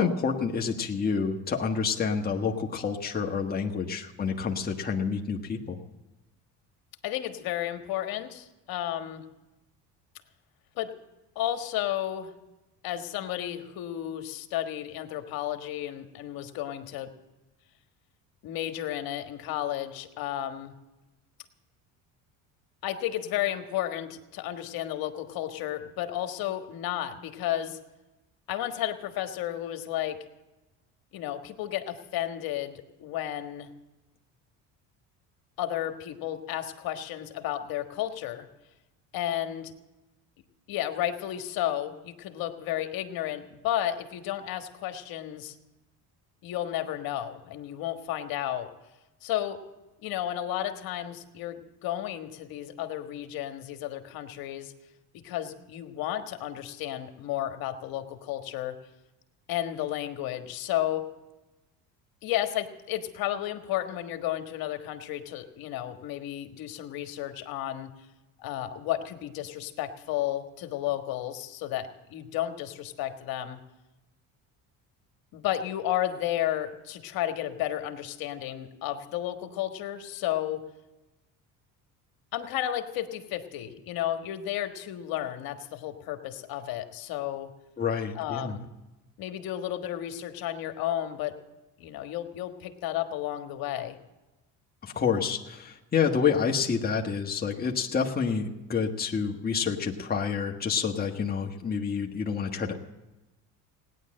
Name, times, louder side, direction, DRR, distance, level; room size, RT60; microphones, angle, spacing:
voice 1, 0.0-5.8 87.8-88.6 94.8-102.7, left 6 dB, 25° left, 2 dB, 1.4 m, -28 dB
voice 2, 7.0-9.2 10.8-10.9 11.3-12.3 12.8-17.1 18.4-20.7 22.8-27.8 28.5-30.2 31.1-33.7 35.6-38.5 39.1-39.7 40.7-45.5 46.4-48.7 49.2-49.6 50.0-54.7 55.2-58.8 59.5-61.1 62.2-67.9 68.4-73.6 75.3-80.6 82.3-87.5 88.1-88.7 89.2-91.4 91.8-94.0, left 12 dB, 70° left, 7 dB, 1.5 m, -32 dB
17.0 x 10.0 x 7.6 m, 1.0 s
cardioid pair, 115°, 36 cm